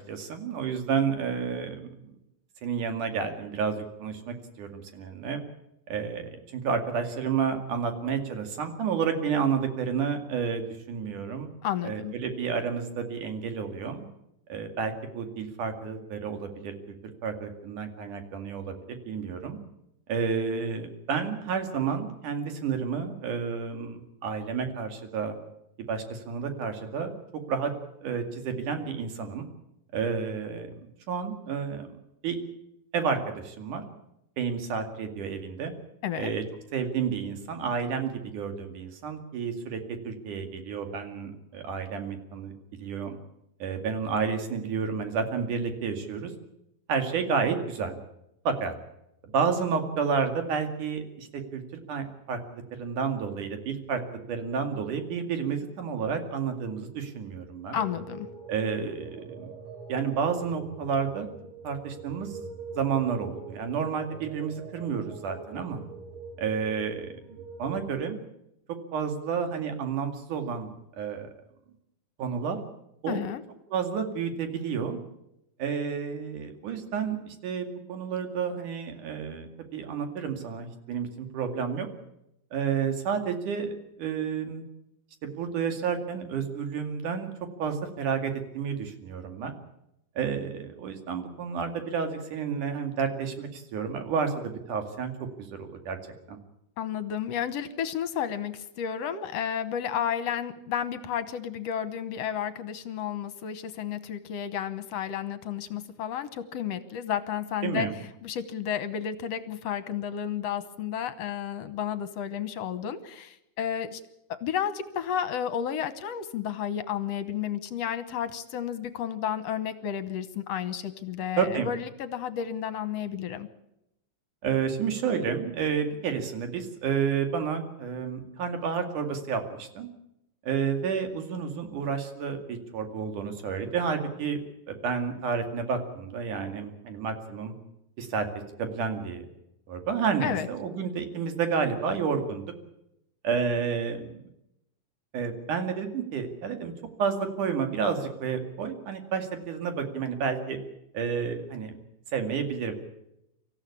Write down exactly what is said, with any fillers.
açıkçası. O yüzden, eee, senin yanına geldim. Birazcık konuşmak istiyorum seninle. Eee, çünkü arkadaşlarıma anlatmaya çalışsam tam olarak beni anladıklarını, eee, düşünmüyorum. Eee, Anladım. Böyle bir aramızda bir engel oluyor. Eee, belki bu dil farklılıkları olabilir, kültür farklılıklarından kaynaklanıyor olabilir, bilmiyorum. Eee, ben her zaman kendi sınırımı, emm, aileme karşı da bir başkasına da karşı da çok rahat, eee, çizebilen bir insanım. Eee, şu an, eee, bir ev arkadaşım var. Beni misafir ediyor evinde. Evet, Eee, çok sevdiğim bir insan, ailem gibi gördüğüm bir insan ki sürekli Türkiye'ye geliyor. Ben, eee, ailemi tanı biliyor. Eee, ben onun ailesini biliyorum. Hani, zaten birlikte yaşıyoruz. Her şey gayet güzel. Fakat bazı noktalarda belki, işte, kültür kay farklılıklarından dolayı da dil farklılıklarından dolayı birbirimizi tam olarak anladığımızı düşünmüyorum ben. anladım. Eee, Yani, bazı noktalarda çok tartıştığımız zamanlar oldu. Yani, normalde birbirimizi kırmıyoruz zaten ama, eee, bana göre çok fazla, hani, anlamsız olan, eee, konular Hı o hı. çok fazla büyütebiliyor. Eee, o yüzden, işte, bu konuları da, hani, eee, tabii anlatırım sana, hiç benim için problem yok. Eee, sadece, emm, işte, burada yaşarken özgürlüğümden çok fazla feragat ettiğimi düşünüyorum ben. Eee, o yüzden bu konularda birazcık seninle hem dertleşmek istiyorum. E, varsa da bir tavsiyen çok güzel olur gerçekten. Anladım. Ya, öncelikle şunu söylemek istiyorum. Eee, böyle, ailenden bir parça gibi gördüğün bir ev arkadaşının olması, işte, seninle Türkiye'ye gelmesi, ailenle tanışması falan çok kıymetli. Zaten Değil sen de mi? bu şekilde, eee, belirterek bu farkındalığını da aslında, eee, bana da söylemiş oldun. Eee, ş birazcık daha, eee, olayı açar mısın daha iyi anlayabilmem için? Yani, tartıştığınız bir konudan örnek verebilirsin aynı şekilde. Tabii. Böylelikle daha derinden anlayabilirim. Eee, şimdi şöyle, eee, bir keresinde biz, eee, bana, emm, karnabahar çorbası yapmıştı, eee, ve uzun uzun uğraşlı bir çorba olduğunu söyledi. Hâlbuki, eee, ben tarifine baktığımda, yani, hani, maksimum bir saatte çıkabilen bir çorba. Her neyse, Evet. o gün de ikimiz de galiba yorgunduk. Eee Eee, ben de dedim ki, "Ya," dedim, "çok fazla koyma, birazcık, eee, koy. Hani, başta bir tadına bakayım, hani, belki, eee, hani, sevmeyebilirim."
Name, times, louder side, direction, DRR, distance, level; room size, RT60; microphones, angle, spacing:
voice 1, 0.1-2.2 2.6-5.4 5.9-11.5 11.8-14.1 14.5-16.8 17.0-19.6 20.1-25.4 25.9-27.1 27.5-27.7 28.0-29.5 29.9-31.9 32.2-32.4 32.9-33.8 34.4-35.8 36.2-36.4 36.7-39.8 40.0-42.5 42.8-43.2 43.6-46.3 46.9-48.0 48.5-48.7 49.2-57.8 58.5-59.5 59.9-61.3 61.6-62.4 62.7-65.8 66.4-68.2 68.7-70.7 71.0-71.3 72.2-72.6 73.0-73.2 73.7-75.0 75.6-81.9 82.5-84.6 85.2-87.3 87.6-89.5 90.2-95.1 95.4-96.0 96.3-96.4 107.6-107.9 121.4-121.7 124.4-129.9 130.4-134.4 134.7-137.5 138.0-138.3 138.6-139.2 139.7-142.5 143.2-144.2 145.1-146.7 147.0-150.6 150.9-151.7 152.1-152.7, right 6 dB, 80° right, 6 dB, 3.8 m, -30 dB
voice 2, 11.6-12.1 36.0-36.3 57.7-58.3 73.1-73.4 96.8-107.9 108.2-114.0 114.4-123.5 140.2-140.5, left 9 dB, 65° left, 12 dB, 2.0 m, -32 dB
sound 1, 57.8-67.9, right 4 dB, 55° right, 4.7 m, -44 dB
25.0 x 15.0 x 8.6 m, 0.83 s
omnidirectional pair, 3.6 m